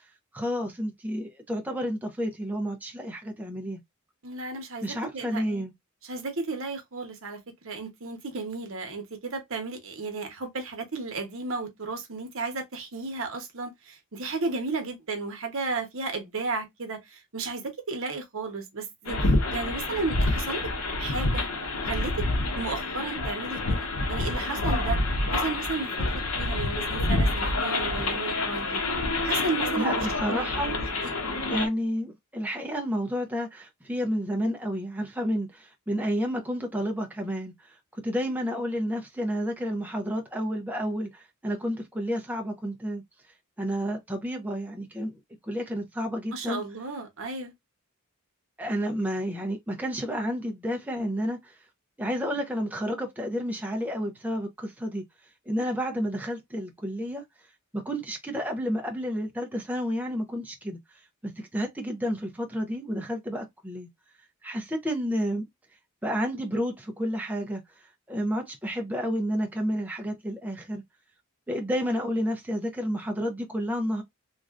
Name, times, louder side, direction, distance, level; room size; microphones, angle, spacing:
voice 1, 0.3-3.8 4.8-5.7 29.8-30.8 31.5-43.0 43.6-45.2 45.4-46.6 48.6-51.6 52.0-55.0 55.5-57.2 57.7-60.8 61.2-63.9 64.4-65.5 66.0-67.6 68.1-70.8 71.5-74.0, equal, 5° right, 0.5 m, -30 dB
voice 2, 4.2-5.6 6.0-20.7 21.0-21.5 21.8-22.1 22.5-25.0 25.3-25.9 26.3-28.8 29.2-31.1 46.3-47.5, right 3 dB, 65° right, 1.0 m, -34 dB
sound 1, 19.1-31.7, left 2 dB, 75° left, 0.9 m, -27 dB
3.2 x 2.5 x 2.4 m
head